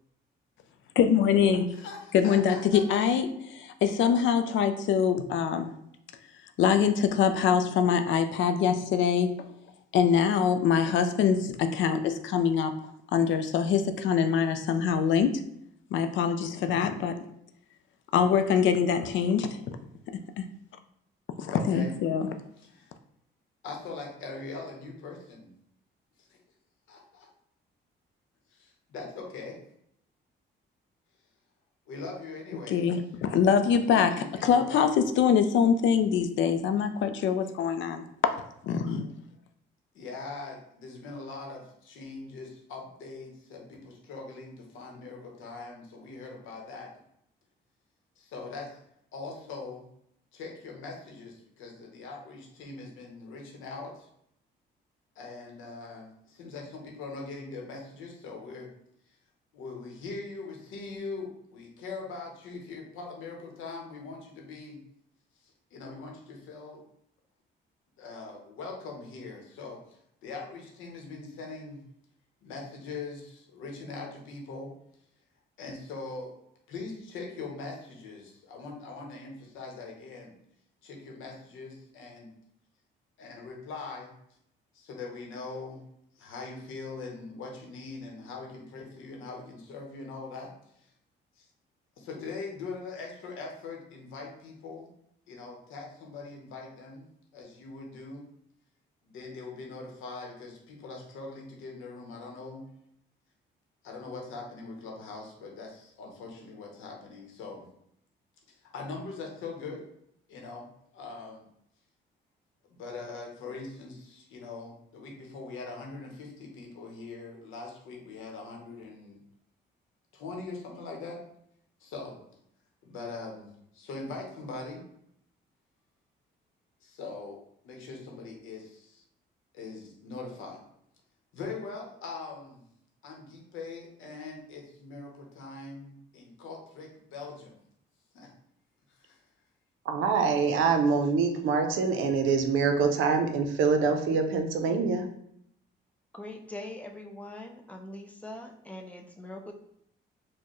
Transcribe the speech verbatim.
Good morning. Good morning, Doctor Gee. I I somehow tried to um, log into Clubhouse from my iPad yesterday, and now my husband's account is coming up under, so his account and mine are somehow linked. My apologies for that, but I'll work on getting that changed. Okay. Thank you. I feel like Ariel, a new person. That's okay. We love you anyway. Okay. Love you back. Clubhouse is doing its own thing these days. I'm not quite sure what's going on. Yeah, there's been a lot of changes, updates, uh, people struggling to find Miracle Time. So we heard about that. So that's also check your messages because the, the outreach team has been reaching out, and uh, it seems like some people are not getting their messages. So we're we, we hear you, we see you, we care about you. If you're part of Miracle Time, we want you to be, you know, we want you to feel uh, welcome here. So the outreach team has been sending messages, reaching out to people, and so please check your messages. I want I want to emphasize that again. Check your messages and and reply so that we know how you feel and what you need and how we can pray for you and how we can serve you and all of that. So today, do an extra effort, invite people, you know, tag somebody, invite them as you would do. Then they will be notified because people are struggling to get in the room. I don't know. I don't know what's happening with Clubhouse, but that's unfortunately what's happening. So our numbers are still good, you know. Um, but uh, for instance, you know, the week before we had one hundred fifty people here. Last week we had one hundred twenty or something like that. So, but um, so invite somebody. So make sure somebody is is notified. Very well. Um, I'm Gipe, and it's Miracle Time in Kortrijk, Belgium. Hi, I'm Monique Martin, and it is Miracle Time in Philadelphia, Pennsylvania. Great day, everyone. I'm Lisa, and it's Miracle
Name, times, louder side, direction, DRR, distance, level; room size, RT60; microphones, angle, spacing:
voice 1, 1.0-1.7 2.1-5.7 6.6-9.5 9.9-12.7 13.1-15.4 15.9-17.2 18.1-19.8 20.1-20.4 21.4-22.3 32.7-34.1 34.4-39.1, left 7 dB, 70° left, 9 dB, 0.4 m, -24 dB
voice 2, 1.7-2.8 21.5-21.9 22.6-22.9 23.6-25.5 26.3-26.4 26.9-27.3 28.5-29.6 31.9-32.9 33.9-34.8 38.8-39.0 39.9-46.9 48.2-48.8 49.1-49.8 50.3-54.1 55.2-58.7 59.5-64.8 65.7-66.8 68.0-69.8 70.2-71.8 72.4-74.7 75.6-76.3 76.7-80.4 80.8-82.3 83.2-84.1 84.7-85.8 86.2-90.5 92.0-94.9 95.3-98.3 99.0-102.7 103.8-107.7 108.7-109.8 110.3-110.7 110.9-111.4 112.7-119.2 120.1-121.2 121.8-122.2 122.8-124.9 126.8-127.4 127.6-129.0 129.5-130.6 131.3-132.6 133.0-137.6 138.1-138.3 139.0-139.2, left 3 dB, 90° left, 1 dB, 0.9 m, -41 dB
voice 3, 139.9-145.1, right 5 dB, 80° right, 5 dB, 0.5 m, -25 dB
voice 4, 146.1-149.5, left 1 dB, 5° left, 3 dB, 0.5 m, -42 dB
4.3 x 2.2 x 3.0 m, 0.72 s
cardioid pair, 90°, 20 cm